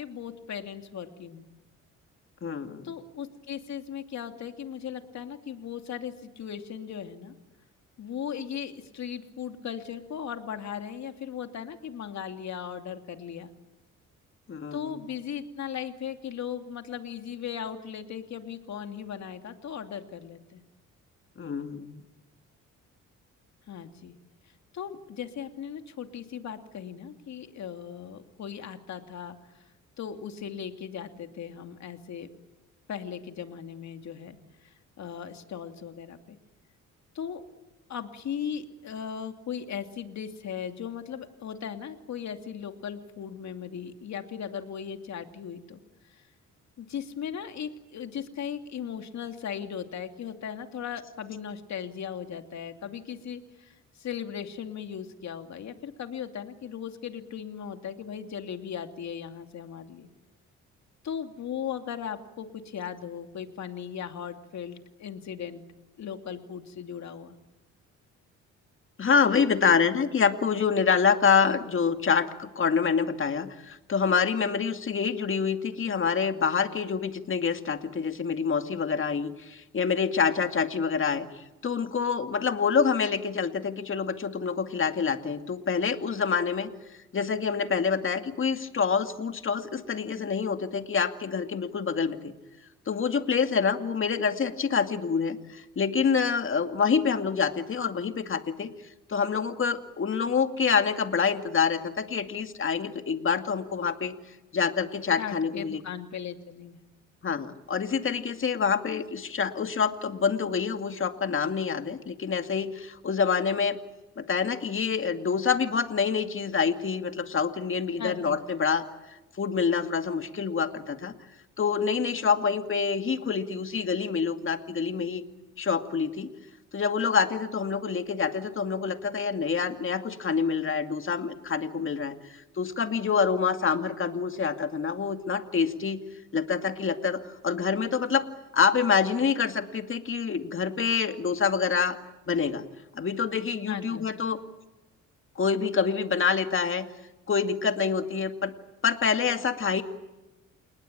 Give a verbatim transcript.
Both parents working हो। हुँ, तो उस केसेस में क्या होता है कि मुझे लगता है ना कि वो सारे सिचुएशन जो है ना, वो ये स्ट्रीट फूड कल्चर को और बढ़ा रहे हैं, या फिर वो होता है ना कि मंगा लिया, ऑर्डर कर लिया। तो हुँ, बिजी इतना लाइफ है कि लोग मतलब इजी वे आउट लेते हैं कि अभी कौन ही बनाएगा, तो ऑर्डर कर लेते हैं। हुँ, हाँ जी। तो जैसे आपने ना छोटी सी बात कही ना कि अ, कोई आता था तो उसे लेके जाते थे हम ऐसे, पहले के ज़माने में जो है स्टॉल्स वगैरह पे। तो अभी अ, कोई ऐसी डिश है जो मतलब होता है ना, कोई ऐसी लोकल फूड मेमोरी, या फिर अगर वो ये चाटी हुई तो जिसमें ना एक जिसका एक इमोशनल साइड होता है कि होता है ना थोड़ा, कभी नॉस्टैल्जिया हो जाता है, कभी किसी सेलिब्रेशन में यूज़ किया होगा, या फिर कभी होता है ना कि रोज़ के रूटीन में होता है कि भाई जलेबी आती है यहाँ से हमारे लिए। तो वो अगर आपको कुछ याद हो, कोई फनी या hot felt incident local food से जुड़ा हुआ। हाँ, वही बता रहे हैं ना कि आपको जो निराला का जो चाट क कॉर्नर मैंने बताया, तो हमारी मेमोरी उससे यही जुड़ी हुई थी कि हमारे बाहर के जो भी जितने गेस्ट आते थे, जैसे मेरी मौसी वगैरह आईं या मेरे चाचा-चाची वगैरह आए, तो उनको मतलब वो लोग हमें लेके चलते थे कि चलो बच्चों तुम लोग को खिला के लाते हैं। तो पहले उस ज़माने में, जैसा कि हमने पहले बताया कि कोई स्टॉल्स, फूड स्टॉल्स इस तरीके से नहीं होते थे कि आपके घर के बिल्कुल बगल में थे। तो वो जो प्लेस है ना, वो मेरे घर से अच्छी खासी दूर है, लेकिन अ, वहीं पे हम लोग जाते थे और वहीं पे खाते थे। तो हम लोगों को उन लोगों के आने का बड़ा इंतज़ार रहता था कि एटलीस्ट आएँगे तो एक बार तो हमको वहाँ पे जाकर के चाट चाट खाने को के मिलेगी। दुकान पे ले चलेंगे। हाँ, हाँ, और इसी तरीके से वहाँ पे इस शा उस शॉप तो अब बंद हो गई है, वो शॉप का नाम नहीं याद है, लेकिन ऐसे ही उस ज़माने में बताया ना कि ये डोसा भी बहुत नई-नई चीज़ आई थी, मतलब साउथ इंडियन भी हाँ इधर जी। नॉर्थ में बड़ा फूड मिलना थोड़ा-सा मुश्किल हुआ करता था। तो नई-नई शॉप वहीं पे ही खुली थी, उसी गली में, लोकनाथ की गली में ही शॉप खुली थी। तो जब वो लोग आते थे तो हम लोग को लेके जाते थे, तो हम लोग को लगता था यार नया नया कुछ खाने मिल रहा है, डोसा म खाने को मिल रहा है। तो उसका भी जो अरोमा सांभर का दूर से आता था ना, वो इतना टेस्टी लगता था कि लगता था। और घर में तो मतलब आप इमेजिन ही नहीं कर सकते थे कि घर पे डोसा वगैरह बनेगा। अभी तो देखिए हाँ जी। यूट्यूब है तो कोई भी कभी भी बना लेता है, कोई दिक्कत नहीं होती है। पर पर पहले ऐसा था ही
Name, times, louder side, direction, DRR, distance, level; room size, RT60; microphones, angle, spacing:
voice 1, 0.0-1.5 2.8-7.3 8.0-13.5 14.7-20.6 23.7-24.1 24.7-29.6 30.0-32.3 32.9-34.4 34.6-36.4 37.1-37.4 37.9-45.8 46.1-46.2 46.8-60.1 61.0-65.6 66.0-67.4 105.2-106.8 118.0-118.3 143.7-144.1, left 8 dB, 65° left, 6 dB, 2.8 m, -37 dB
voice 2, 2.4-2.9 14.5-15.0 21.4-22.0 69.0-81.3 81.6-86.7 87.1-92.3 92.9-98.7 99.1-104.1 104.5-105.8 107.2-113.8 114.2-118.8 119.4-121.1 121.6-125.2 125.6-126.3 126.7-136.0 136.3-138.3 138.5-142.0 142.3-142.7 142.9-144.4 145.4-146.9 147.3-148.5 148.8-149.8, left 6 dB, 45° left, 7 dB, 2.3 m, -26 dB
29.0 x 19.5 x 9.0 m, 1.0 s
cardioid pair, 90°, 30 cm